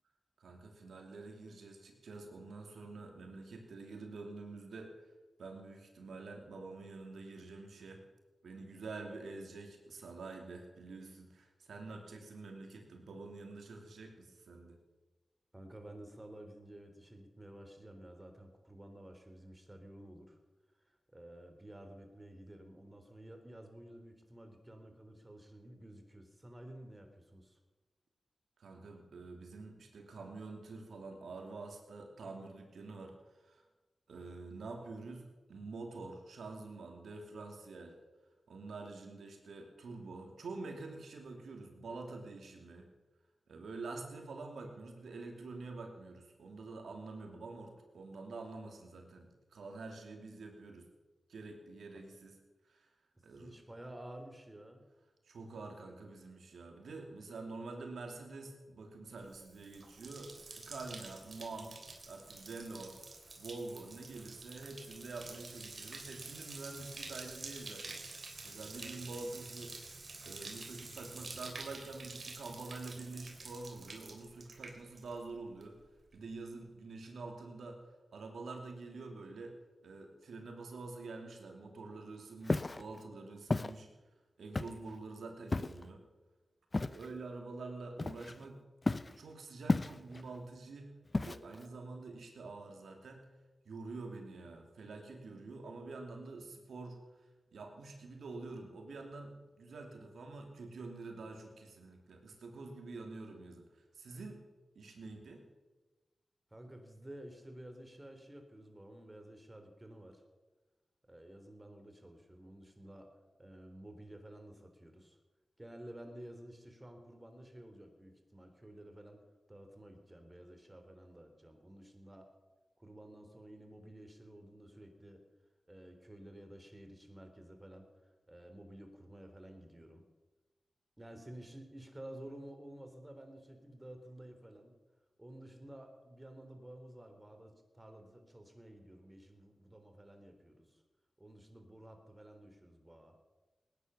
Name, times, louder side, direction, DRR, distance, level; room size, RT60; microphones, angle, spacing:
voice 1, 0.4-4.9 5.4-8.0 8.4-14.8 28.6-33.6 34.1-35.2 35.5-38.0 38.5-42.9 43.5-50.9 51.3-52.4 52.7-52.9 53.2-53.5 55.2-61.8 62.1-63.0 63.4-68.0 68.4-69.7 70.3-75.8 76.1-77.8 78.1-79.5 79.8-83.9 84.4-86.0 86.8-88.6 89.2-93.2 93.6-97.0 97.5-104.4 104.7-105.4, right 3 dB, 85° right, 3 dB, 2.8 m, -47 dB
voice 2, 15.5-20.4 20.8-27.6 51.9-52.0 53.4-54.9 106.5-110.2 111.1-113.1 113.4-115.2 115.6-119.2 119.5-122.3 122.8-125.2 125.7-130.0 131.0-134.8 135.2-140.8 141.2-143.2, right 1 dB, 25° right, 5 dB, 3.7 m, -52 dB
Bathtub (filling or washing), 59.2-75.3 75.6-76.1, right 3 dB, 60° right, 3.1 m, -49 dB
Walk footsteps, 82.4-82.8 83.5-83.7 84.6-84.9 85.5-85.9 86.7-87.1 88.0-88.5 88.9-89.2 89.7-90.2 91.1-91.6, left 2 dB, 40° left, 0.7 m, -33 dB
18.5 x 10.5 x 6.9 m, 1.2 s
cardioid pair, 40°, 0 cm